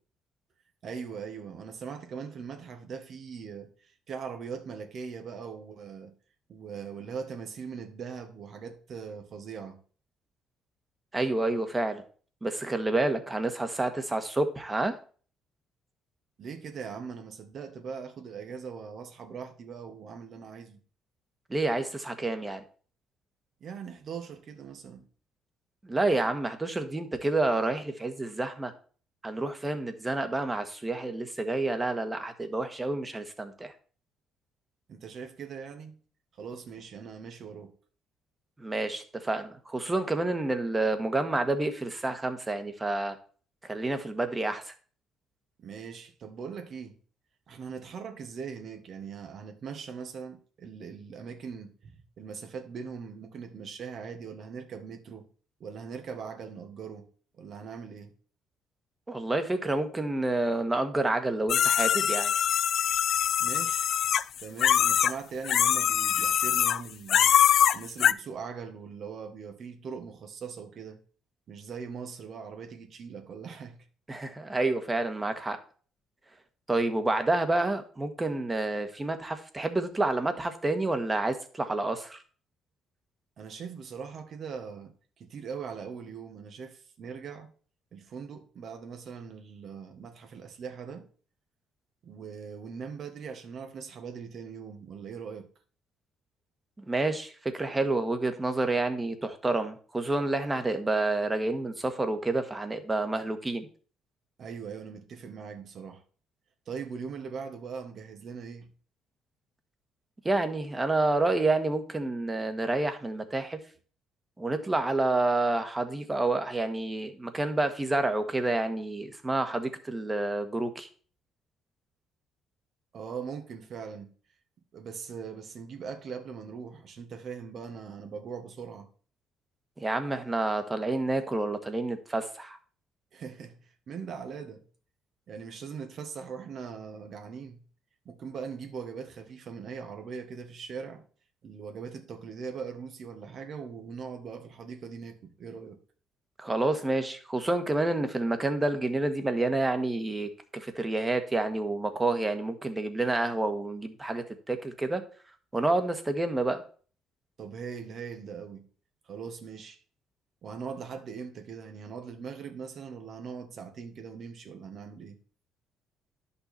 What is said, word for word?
ايوه ايوه، وانا سمعت كمان في المتحف ده في في عربيات ملكية بقى و... و... واللي هو تماثيل من الذهب وحاجات فظيعة. ايوه ايوه فعلا. بس خلي بالك هنصحى الساعة تسعة الصبح، ها؟ ليه كده يا عم؟ انا ما صدقت بقى اخد الاجازة واصحى براحتي بقى واعمل اللي انا عايزه. ليه عايز تصحى كام يعني؟ يعني حداشر كده مثلا. لا يا عم، حداشر دي انت كده رايح لي في عز الزحمة. هنروح فاهم نتزنق بقى مع السياح اللي لسه جاية، لا لا لا، هتبقى وحشة قوي، مش هنستمتع. انت شايف كده يعني؟ خلاص ماشي، انا ماشي وراك. ماشي اتفقنا، خصوصا كمان ان المجمع ده بيقفل الساعة خمسة يعني، فخلينا في البدري احسن. ماشي، طب بقول لك ايه، احنا هنتحرك ازاي هناك؟ يعني ه- هنتمشى مثلا ال... الاماكن، المسافات بينهم ممكن نتمشاها عادي، ولا هنركب مترو، ولا هنركب عجل نأجره، ولا هنعمل ايه؟ والله فكرة، ممكن آه، نأجر عجل لو انت حابب يعني. ماشي تمام. انا سمعت يعني ان هما بي... بيحترموا يعني ال- الناس اللي بتسوق عجل، واللي هو بيبقى فيه طرق مخصصة وكده، مش زي مصر بقى عربية تيجي تشيلك ولا حاجة. ايوه فعلا معاك حق. طيب وبعدها بقى ممكن آه، في متحف، تحب تطلع على متحف تاني ولا عايز تطلع على قصر؟ انا شايف بصراحة كده كتير قوي على اول يوم. انا شايف نرجع الفندق بعد مثلا ال- متحف الاسلحة ده، و... وننام بدري عشان نعرف نصحى بدري تاني يوم، ولا ايه رأيك؟ ماشي، فكرة حلوة، وجهة نظر يعني تحترم، خصوصا ان احنا هنبقى راجعين من سفر وكده فهنبقى مهلوكين. ايوه ايوه، انا متفق معاك بصراحة. طيب واليوم اللي بعده بقى مجهز لنا ايه؟ يعني انا رأيي يعني ممكن آه، نريح من المتاحف ونطلع على حديقة او يعني مكان بقى فيه زرع وكده، يعني اسمها حديقة الجروكي. اه ممكن فعلا. بس بس نجيب اكل قبل ما نروح، عشان انت فاهم بقى انا انا بجوع بسرعة. يا عم احنا طالعين ناكل ولا طالعين نتفسح؟ من ده على ده، يعني مش لازم نتفسح واحنا جعانين. ممكن بقى نجيب وجبات خفيفة من اي عربية كده في الشارع، الوجبات التقليدية بقى الروسي ولا حاجة، ونقعد بقى في الحديقة دي ناكل. ايه رأيك؟ خلاص ماشي، خصوصا كمان ان في المكان ده الجنينة دي مليانة يعني كافيترياهات يعني ومقاهي، يعني ممكن نجيب لنا قهوة ونجيب حاجة تتاكل كده ونقعد نستجم بقى. طب هايل هايل ده قوي. خلاص ماشي. وهنقعد لحد امتى كده؟ يعني هنقعد للمغرب مثلا، ولا هنقعد ساعتين كده ونمشي، ولا هنعمل ايه؟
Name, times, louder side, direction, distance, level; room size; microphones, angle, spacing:
voice 1, 0.8-6.1 6.5-9.8 16.4-20.8 23.6-25.1 34.9-36.0 36.4-37.7 45.6-47.0 47.5-55.3 55.6-57.1 57.3-58.1 63.4-63.9 64.4-67.3 67.7-71.0 71.5-73.8 83.4-87.5 87.9-91.1 92.0-95.5 104.4-106.0 106.7-108.7 122.9-124.1 124.7-128.9 133.1-133.6 133.9-134.6 135.3-137.6 138.0-141.0 141.4-145.8 157.4-158.7 159.0-159.8 160.4-165.2, right 6 dB, 60° right, 1.4 m, -41 dB
voice 2, 11.1-12.0 12.4-14.9 21.5-22.6 25.8-28.7 29.2-33.7 38.6-43.2 43.6-44.7 59.1-62.3 74.1-75.6 76.7-82.2 96.8-103.7 110.2-113.6 114.4-120.9 129.8-132.6 146.4-155.0 155.5-156.6, right 2 dB, 20° right, 1.6 m, -29 dB
sound 1, 61.5-65.1 65.4-66.8 67.1-68.1, left 10 dB, 60° left, 0.3 m, -23 dB
10.5 x 5.6 x 4.3 m
supercardioid pair, 65°, 0 cm